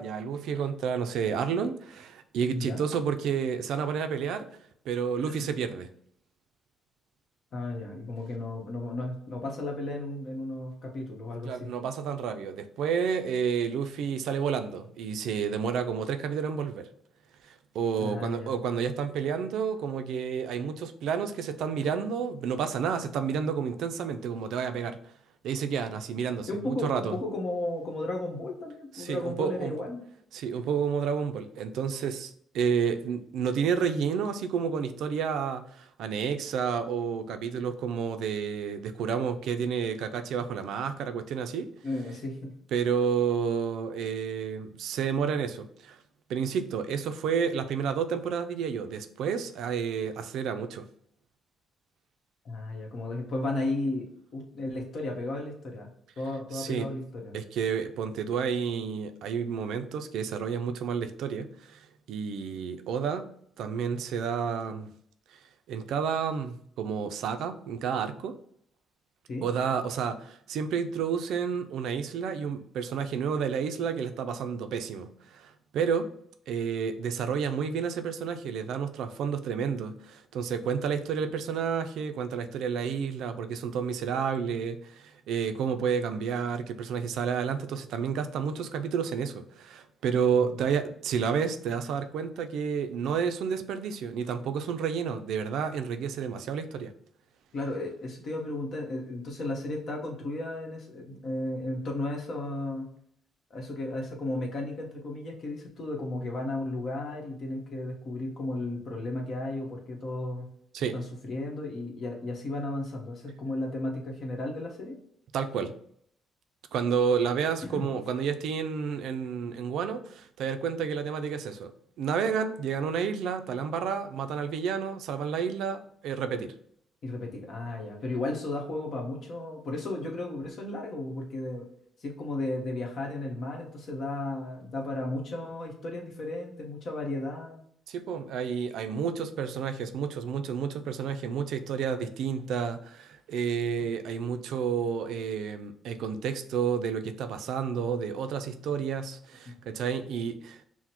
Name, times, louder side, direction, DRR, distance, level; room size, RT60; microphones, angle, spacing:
voice 1, 0.0-4.5 4.9-5.9 11.4-16.9 17.4-25.0 25.4-27.2 28.9-29.8 30.3-41.7 42.7-46.0 46.3-50.8 56.5-56.9 57.3-64.9 65.7-68.4 69.4-76.1 76.5-96.9 110.7-111.0 115.3-115.8 116.7-121.7 122.0-126.5 137.9-150.6, right 6 dB, 80° right, 8 dB, 0.3 m, -30 dB
voice 2, 2.5-2.8 5.4-5.5 7.5-11.7 18.0-18.5 26.5-30.0 41.8-42.5 52.4-55.9 56.2-57.4 69.3-69.5 90.3-90.6 97.5-102.9 103.5-110.5 110.9-115.0 117.7-117.9 127.0-131.6 132.0-137.6, left 2 dB, 60° left, 1 dB, 1.0 m, -34 dB
5.8 x 2.1 x 2.9 m, 0.67 s
cardioid pair, 90°, 0 cm